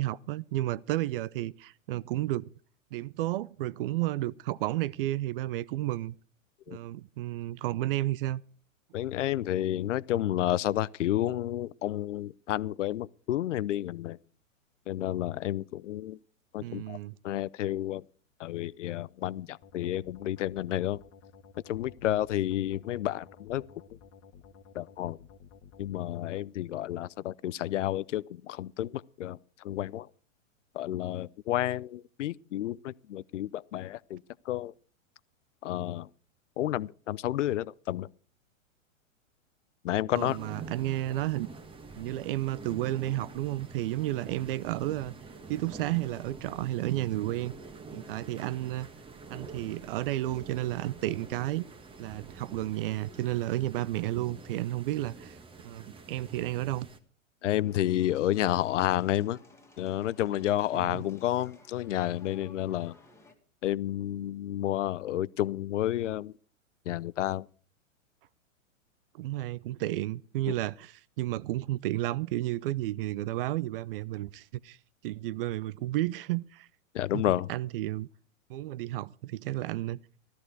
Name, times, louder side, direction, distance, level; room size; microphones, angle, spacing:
voice 1, 0.0-2.5 2.9-6.2 6.7-8.4 16.6-17.2 40.1-41.5 42.0-45.1 45.5-47.5 47.9-48.9 49.3-51.6 52.0-56.9 60.7-61.0 69.1-74.8 75.0-76.7 77.1-77.2 77.5-78.1 78.5-80.0, right 15 dB, 45° right, 0.5 m, -32 dB
voice 2, 8.9-14.2 14.9-16.2 16.5-17.0 17.2-18.0 18.4-21.0 21.7-23.6 24.7-25.2 25.8-29.4 29.6-30.1 30.7-34.7 35.6-36.1 36.6-38.1 39.8-40.4 57.4-59.4 59.8-63.0 63.6-66.3 66.9-67.5 76.9-77.5, left 13 dB, 65° left, 0.7 m, -30 dB
sound 1, 19.6-26.5, left 6 dB, 35° left, 1.7 m, -54 dB
sound 2, 40.1-57.0, right 4 dB, 15° right, 1.4 m, -47 dB
Spin the wheel sound, 57.4-63.3, left 2 dB, 5° left, 2.0 m, -57 dB
14.5 x 13.0 x 4.7 m
hypercardioid pair, 115°, 40 cm